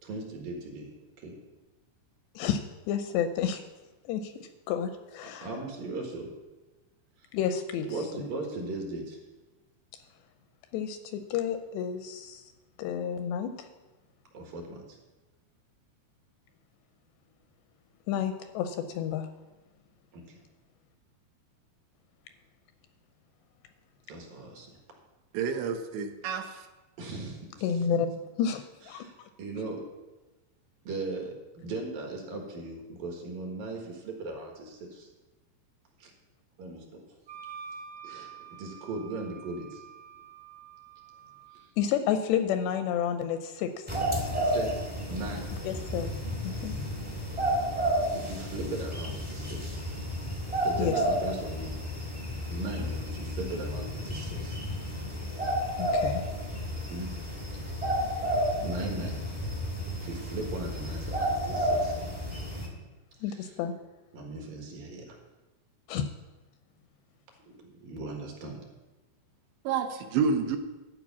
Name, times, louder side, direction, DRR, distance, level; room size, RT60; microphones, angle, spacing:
voice 1, 0.0-0.9 1.2-1.3 5.4-6.3 7.2-7.3 7.9-9.2 14.3-15.0 20.1-20.4 24.1-24.7 27.0-27.8 28.9-29.1 29.4-29.8 30.8-35.1 36.0-36.1 36.6-37.0 38.0-39.8 41.5-41.7 44.3-44.7 45.1-45.5 48.1-49.8 50.6-51.7 52.5-54.6 56.9-57.1 58.6-59.2 60.0-62.0 63.3-63.5 64.1-65.2 67.6-68.6, right 2 dB, 60° right, 1 dB, 2.8 m, -38 dB
voice 2, 2.9-3.6 4.1-5.5 7.3-7.9 10.7-12.5 12.8-13.7 18.1-19.3 27.6-28.1 28.4-29.1 41.8-43.8 45.6-46.1 46.4-46.7 50.8-51.0 55.8-56.2 63.2-63.7 65.9-66.1, left 8 dB, 85° left, 8 dB, 2.5 m, -30 dB
voice 3, 25.3-26.7 69.7-70.6, right 6 dB, 80° right, 6 dB, 2.9 m, -29 dB
Wind instrument woodwind instrument, 37.3-41.8, right 7 dB, 30° right, 0.9 m, -47 dB
sound 1, 43.9-62.7, equal, 10° right, 0.4 m, -31 dB
12.0 x 5.2 x 8.4 m, 1.1 s
omnidirectional pair, 5.2 m